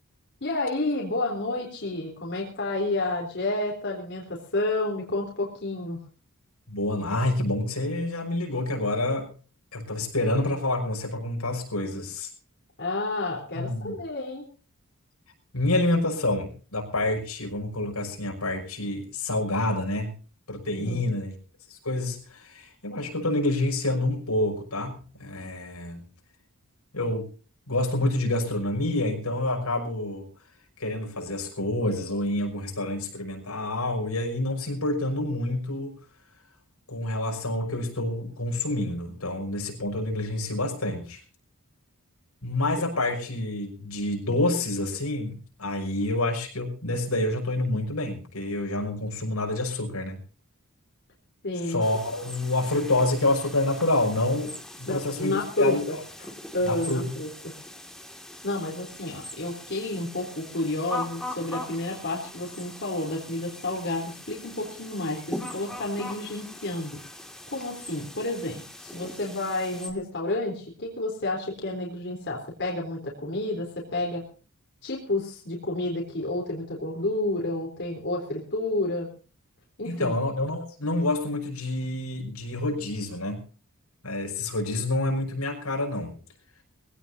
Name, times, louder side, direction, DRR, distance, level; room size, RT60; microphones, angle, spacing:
voice 1, 0.4-6.0 12.8-14.4 20.7-21.0 44.3-44.4 51.4-51.8 54.9-56.0 56.5-57.3 58.4-67.0 67.5-74.2 74.8-79.1 79.8-80.1, left 2 dB, 55° left, -1 dB, 3.8 m, -30 dB
voice 2, 6.7-9.3 9.7-12.3 13.5-14.0 15.5-20.1 20.5-21.3 21.7-26.1 26.9-27.3 27.7-30.3 30.8-36.0 36.9-41.2 42.4-50.2 51.6-56.0 56.7-57.2 79.9-83.4 84.0-86.2, left 2 dB, 85° left, 1 dB, 5.8 m, -28 dB
sound 1, 51.8-69.9, left 1 dB, ahead, 2.2 m, -41 dB
23.0 x 17.0 x 2.7 m, 0.38 s
head